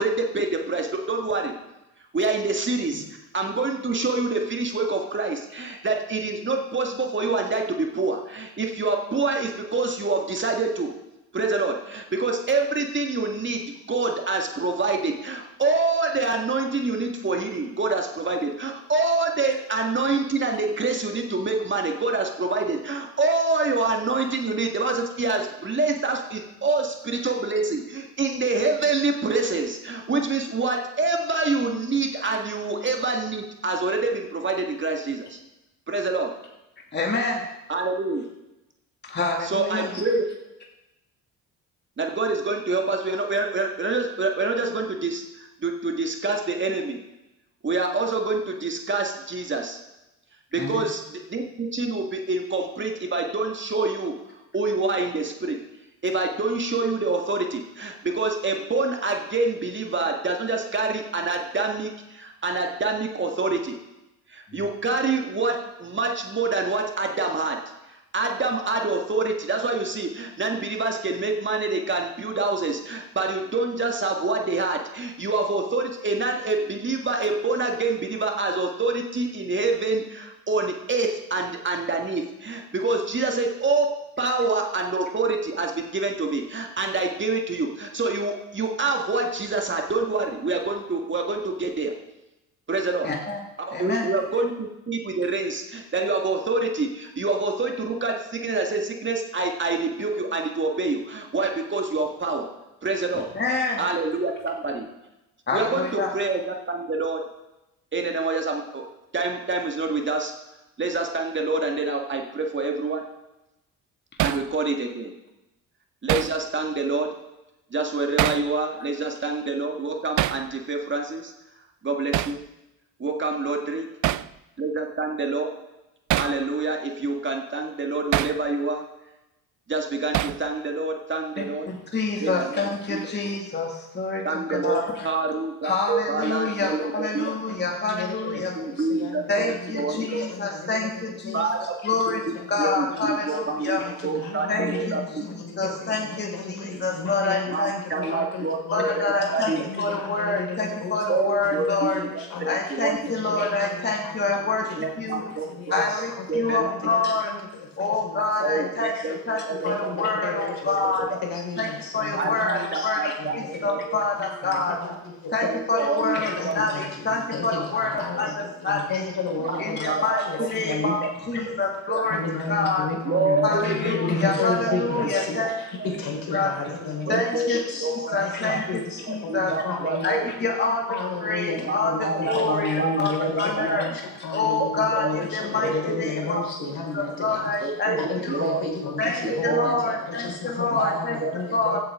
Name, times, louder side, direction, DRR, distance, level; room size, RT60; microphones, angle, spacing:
voice 1, 0.0-1.5 2.1-3.0 3.3-10.9 11.3-35.4 35.9-36.3 37.7-38.2 39.4-40.3 42.0-47.0 47.6-49.8 50.5-54.1 54.5-55.6 56.0-63.8 64.3-67.6 67.9-91.9 92.7-93.1 93.7-102.5 102.8-103.3 103.8-104.9 105.5-107.2 107.9-108.9 109.1-110.3 110.8-113.0 114.2-115.1 116.0-117.1 117.7-121.3 121.8-122.4 123.0-123.8 124.6-125.5 126.2-128.8 129.7-131.7 132.2-133.1 134.2-137.3 138.2-140.3 141.3-141.6 142.1-142.2 142.6-145.0 147.5-149.6 151.1-152.0 152.4-153.0 154.8-155.8 156.3-156.7 158.4-159.2 159.5-159.9 160.3-161.2 162.2-163.3 163.7-164.0 165.4-166.2 166.4-166.5 169.5-171.1 171.9-172.1 173.0-174.8 175.1-175.5 175.8-175.9 177.1-178.1 179.3-180.2 181.7-181.8 182.0-183.3 183.6-183.8 184.6-185.1 185.6-185.8 186.0-186.1 187.6-188.7 189.2-189.8 190.8-191.3 191.6-191.8, right 3 dB, 30° right, 3 dB, 1.8 m, -26 dB
voice 2, 36.9-37.4 39.0-40.0 50.6-50.9 93.0-93.4 93.7-94.1 103.3-103.9 105.5-106.1 131.7-134.2 134.5-134.9 135.6-138.5 139.3-142.2 142.5-143.8 144.5-145.0 145.6-147.7 148.0-148.2 148.7-149.5 149.8-152.0 152.4-155.2 155.7-157.3 157.8-161.1 161.6-162.6 162.8-164.8 165.3-168.3 168.6-169.1 169.6-171.0 171.3-172.2 172.5-172.9 173.4-175.5 176.3-176.5 177.1-177.6 178.0-178.8 179.1-179.5 180.0-181.9 182.2-183.9 184.3-185.7 186.0-186.4 186.9-187.9 188.2-188.4 189.0-191.2 191.5-191.8, left 3 dB, 25° left, 0 dB, 2.1 m, -26 dB
Hammer, 114.2-114.5 116.1-116.4 118.2-118.5 120.2-120.4 122.1-122.4 124.0-124.3 126.1-126.4 128.1-128.4 130.1-130.4, right 15 dB, 50° right, 0.4 m, -24 dB
voice 3, 137.5-141.4 142.1-151.0 151.4-152.8 153.1-158.8 159.5-162.9 163.2-163.9 164.2-165.5 166.1-171.4 172.1-180.3 180.9-191.8, left 4 dB, 60° left, 1 dB, 4.1 m, -33 dB
15.5 x 9.0 x 3.7 m, 0.94 s
hypercardioid pair, 65°, 39 cm